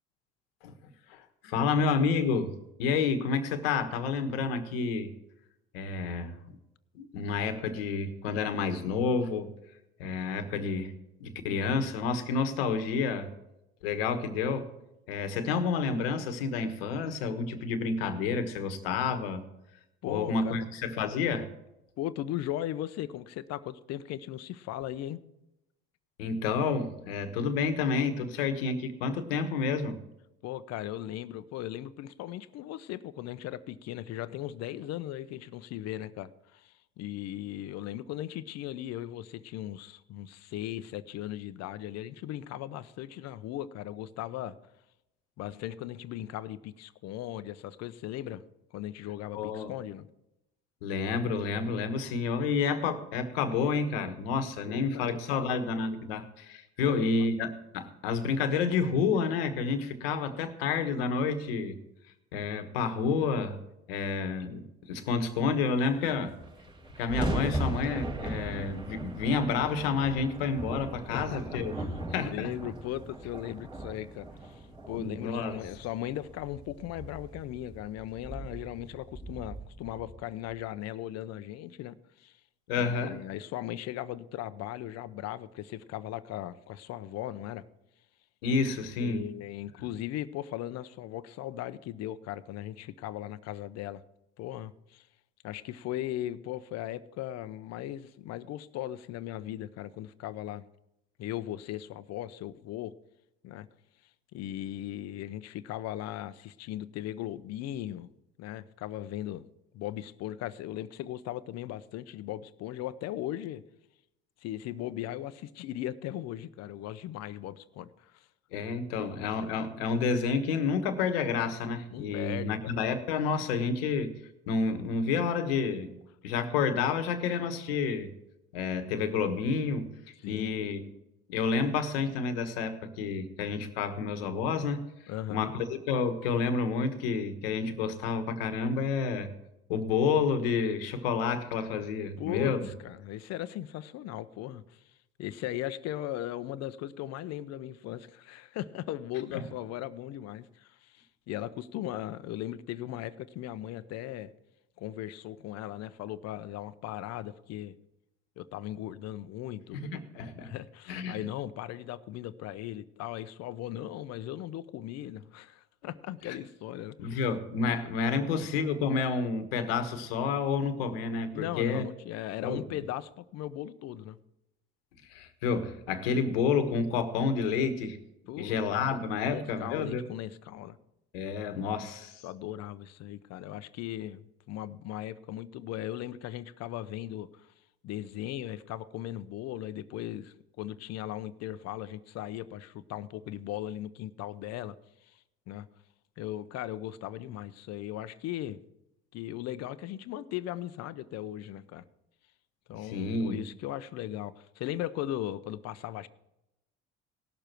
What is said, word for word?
Fala, meu amigo. E aí, como é que você tá? Tava lembrando aqui é, uma época de quando era mais novo, é, época de, de criança. Nossa, que nostalgia legal que deu. É, você tem alguma lembrança assim da infância? Algum tipo de brincadeira que você gostava? Ou Pô, alguma coisa cara, que você fazia? pô, tudo jóia. E você? Como que você tá? Quanto tempo que a gente não se fala aí, hein? Então, é, tudo bem também, tudo certinho aqui. Quanto tempo mesmo? Pô, cara, eu lembro, pô, eu lembro principalmente com você, pô, quando a gente era pequena, que já tem uns dez anos aí que a gente não se vê, né, cara? E eu lembro quando a gente tinha ali, eu e você tinha uns, uns seis, sete anos de idade ali, a gente brincava bastante na rua, cara. Eu gostava bastante quando a gente brincava de pique-esconde, essas coisas. Você lembra quando a gente jogava pique-esconde, né? Lembro, lembro, lembro sim. Ó, E época, época boa, hein, cara? Nossa, nem Pô, me fala cara. que saudade danada que dá. Viu? E a- a- as brincadeiras de rua, né? Que a gente ficava até tarde da noite é, pra rua, é, esconde-esconde. Eu lembro que a, que a minha mãe e sua mãe é, vi- vinha brava chamar a gente pra ir embora pra casa, porque. Lembro, puta, se eu lembro disso aí, cara. Pô, eu lembro, sua mãe, Nossa. sua mãe ainda ficava um pouco mais brava que a minha, cara. Minha mãe, ela geralmente ela costuma, costumava ficar ali na janela olhando a gente, né? E Aham. aí sua mãe chegava do trabalho já brava, porque você ficava lá com a, com a sua avó, não era? Isso, sim. E, inclusive, pô, falando na sua avó, que saudade que deu, cara, quando a gente ficava lá na casa dela. Porra, acho que foi, pô, foi a época mais, mais gostosa, assim, da minha vida, cara, quando ficava lá. Eu, você, sua avó, seu avô, né? E a gente ficava lá assistindo T V Globinho, né? Ficava vendo Bob Esponja. Cara, eu lembro que você gostava também bastante de Bob Esponja. Eu até hoje, se, se bobear, eu assistiria até hoje, cara. Eu gosto demais de Bob Esponja. É, então, é um, é um é um desenho que nunca perde a graça, né? Não E perde, cara. naquela época, nossa, a gente não, não via a hora de. Já acordava já querendo assistir é, T V Globinho. Sim. E eu lembro bastante também dessa época que, que a gente ficava com meus avós, né? Uma Aham. coisa que eu, que eu lembro muito que, que a gente gostava pra caramba é o bolo de chocolate que ela fazia. Putz, Meu, cara, esse era sensacional, porra. Esse aí acho que é é uma das coisas que eu mais lembro da minha infância, cara. O bolo da sua avó era bom demais. E ela costuma. Eu lembro que teve uma época que minha mãe até conversou com ela, né? Falou pra dar uma parada, porque eu tava engordando muito. Aí, não, para de dar comida pra ele e tal. Aí sua avó, não, mas eu não dou comida. Aquela história, né? viu? Não é- não era impossível comer um pedaço só ou não comer, né? Não, não, não Porque. tinha. Era um pedaço pra comer o bolo todo, né? Viu? Aquele bolo com um copão de leite Puta, gelado na época, Nescau, meu leite Deus. com Nescau, né? É, Eu nossa. adorava isso aí, cara. Eu acho que foi uma, uma época muito boa. Eu lembro que a gente ficava vendo desenho, aí ficava comendo bolo, aí depois, quando tinha lá um intervalo, a gente saía pra chutar um pouco de bola ali no quintal dela, né? Eu, cara, eu gostava demais disso aí. Eu acho que, que o legal é que a gente manteve a amizade até hoje, né, cara? Então, por isso Sim. que eu acho legal. Você lembra quando, quando passava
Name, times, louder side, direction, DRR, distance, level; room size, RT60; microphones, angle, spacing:
voice 1, 1.1-2.5 2.8-5.1 5.7-6.6 6.9-9.5 10.0-10.9 11.2-13.3 13.8-14.7 15.1-19.4 20.1-21.5 26.2-30.0 49.3-49.7 50.8-61.8 62.3-63.6 63.9-66.4 67.0-71.7 72.1-72.5 74.9-75.6 82.7-83.2 88.4-89.2 118.5-124.1 124.5-128.1 128.5-129.9 130.3-130.8 131.3-134.8 135.3-139.3 139.7-142.7 149.3-149.4 159.7-160.5 160.9-161.2 166.2-166.4 167.0-171.8 172.4-172.6 175.1-178.0 178.4-180.0 181.1-182.2 202.8-203.4, left 5 dB, 85° left, 9 dB, 1.3 m, -29 dB
voice 2, 20.0-20.7 22.0-25.2 30.4-44.6 45.4-48.4 48.7-50.1 54.7-55.6 56.8-57.1 71.1-71.4 71.7-82.4 82.8-87.6 89.0-94.0 94.4-95.0 95.4-100.6 101.2-102.9 103.4-103.7 104.3-108.1 108.4-109.4 109.7-113.6 114.4-118.3 119.0-119.4 121.9-122.7 130.2-130.8 135.1-135.5 142.2-144.8 145.2-154.3 154.8-157.8 158.4-159.8 160.4-167.3 167.7-167.8 168.1-168.5 171.3-174.2 178.3-178.6 179.2-180.8 182.2-187.3 187.8-194.7 195.1-195.2 195.5-195.7 196.2-198.6 199.1-201.8 202.7-206.1, left 13 dB, 60° left, 15 dB, 0.7 m, -38 dB
sound 1, 65.9-66.0 66.2-80.6, right 1 dB, 15° right, 4.2 m, -38 dB
18.0 x 6.9 x 4.5 m, 0.87 s
supercardioid pair, 80°, 29 cm